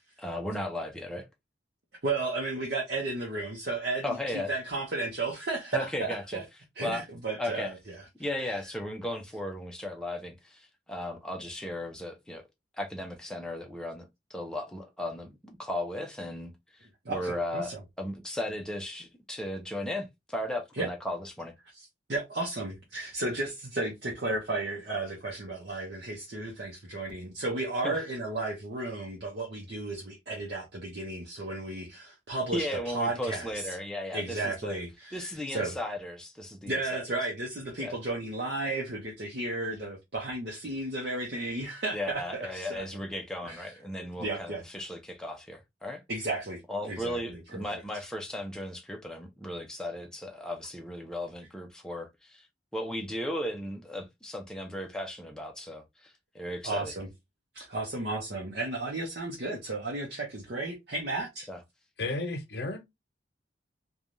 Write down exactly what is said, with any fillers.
Uh, we're not live yet, right? Well, I mean, we got Ed in the room, so Ed, oh, hey, keep Ed. that confidential. Okay, gotcha. Well, but okay, uh, yeah, yeah, yeah. So we're going forward when we start living. Um, I'll just share. It was a you know academic center that we were on the, the on the call with, and we're uh, awesome. I'm excited to sh- to join in. Fired up yeah. in that call this morning. Yeah, awesome. So just to, to clarify your, uh, the question about live, and hey, Stu, thanks for joining. So we are in a live room, but what we do is we edit out the beginning. So when we publish yeah, the when podcast, we post later, yeah, yeah, exactly. This is the, this is the insiders. So, this is the yeah, insiders. That's right. This is the people yeah. joining live who get to hear the behind the scenes of everything. yeah, yeah, yeah, as we get going, right, and then we'll yeah, kind yeah. of officially kick off here. All right. Exactly. Well, exactly. really, Perfect. my my first time joining this group, but I'm really excited. It's uh, obviously a really relevant group for what we do, and uh, something I'm very passionate about. So very excited. Awesome. Awesome. Awesome. And the audio sounds good. So audio check is great. Hey, Matt. Yeah. Hey, Aaron.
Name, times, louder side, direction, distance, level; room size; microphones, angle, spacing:
voice 1, 0.2-1.3 4.0-4.5 5.7-6.4 6.8-7.0 7.4-7.7 8.2-12.4 12.8-21.5 27.8-28.0 32.5-34.8 35.1-37.0 37.8-37.9 41.9-46.0 46.7-52.5 52.7-56.9 61.5-61.6, left 1 dB, 5° left, 0.5 m, -36 dB
voice 2, 2.0-6.4 6.8-7.8 17.0-17.8 20.8-20.9 22.1-33.5 34.1-35.8 36.6-42.8 43.4-43.7 44.2-44.6 46.1-47.6 56.6-57.1 57.5-61.5, right 2 dB, 60° right, 0.7 m, -33 dB
voice 3, 62.0-62.9, left 2 dB, 65° left, 0.7 m, -33 dB
3.2 x 2.3 x 2.5 m
head